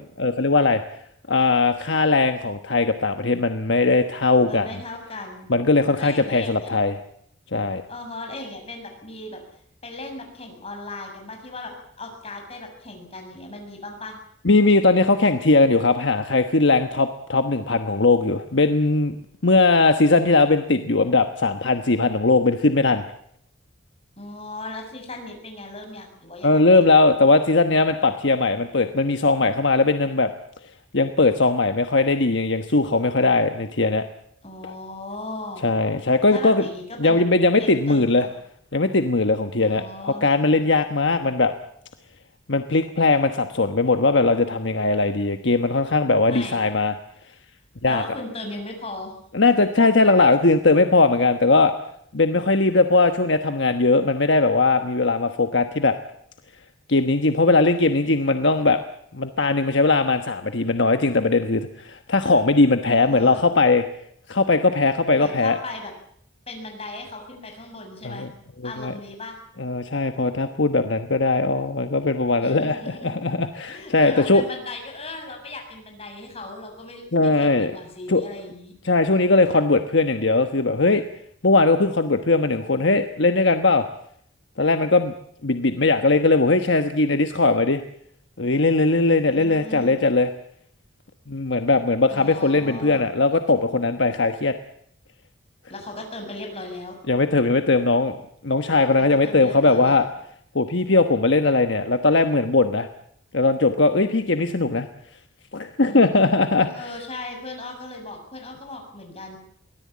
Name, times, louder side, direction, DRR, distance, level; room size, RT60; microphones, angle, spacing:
voice 1, 0.2-0.8 1.3-4.7 5.5-7.0 7.5-7.8 14.4-19.1 19.4-23.0 26.4-30.3 30.9-34.0 35.6-36.6 37.0-38.3 38.7-41.5 42.5-46.9 47.8-48.0 49.3-51.7 52.1-56.0 56.9-58.8 59.1-63.8 64.3-65.6 68.0-68.3 68.6-68.9 69.6-74.4 77.1-77.7 78.1-78.2 78.8-81.0 81.4-83.9 84.6-85.1 85.4-87.8 88.4-90.3 91.3-94.5 97.1-98.2 98.4-100.1 100.5-102.9 103.3-104.9 105.5-106.7, left 3 dB, 65° left, 7 dB, 1.2 m, -19 dB
voice 2, 4.5-5.5 6.0-6.7 7.9-11.7 12.0-14.2 24.2-26.9 34.4-35.7 36.3-37.2 37.6-38.3 39.6-40.3 46.3-46.7 47.9-49.1 62.9-63.4 65.1-65.9 66.5-68.3 68.6-69.4 72.4-73.1 73.7-78.7 89.2-90.0 92.1-93.0 95.7-97.0 98.7-100.0 105.8-109.4, left 2 dB, 30° left, 3 dB, 7.2 m, -37 dB
23.5 x 18.0 x 8.6 m, 0.68 s
head